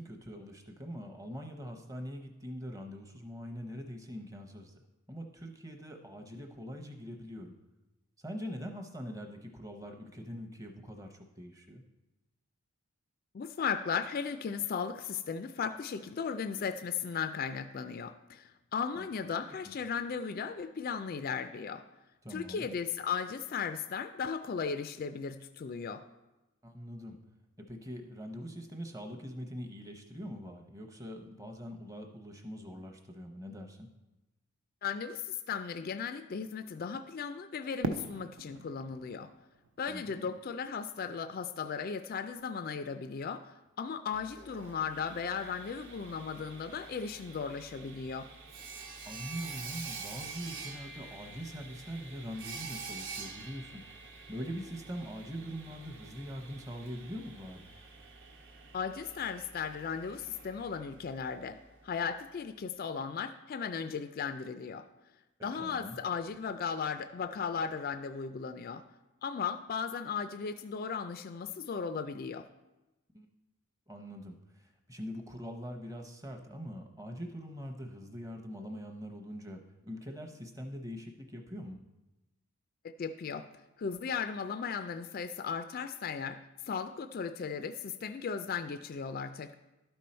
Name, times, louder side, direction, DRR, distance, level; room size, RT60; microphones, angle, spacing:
voice 1, 0.0-4.7 5.1-7.5 8.2-11.8 18.9-19.1 19.6-19.7 22.2-22.7 26.6-27.2 27.7-33.9 39.9-40.3 49.0-53.8 54.3-57.7 65.4-66.0 73.1-73.3 73.9-81.8, equal, 15° right, 3 dB, 0.7 m, -43 dB
voice 2, 13.3-21.8 22.3-26.0 34.8-39.3 39.8-48.3 58.7-61.6 61.8-64.8 65.4-68.8 69.2-72.5 83.0-83.5 83.8-86.4 86.6-89.6, left 6 dB, 40° left, 10 dB, 0.3 m, -36 dB
Fireworks, 37.8-40.9, right 3 dB, 70° right, 0.6 m, -40 dB
Sawing, 44.1-61.9, right 4 dB, 55° right, 1.0 m, -47 dB
12.0 x 5.4 x 4.3 m, 1.0 s
head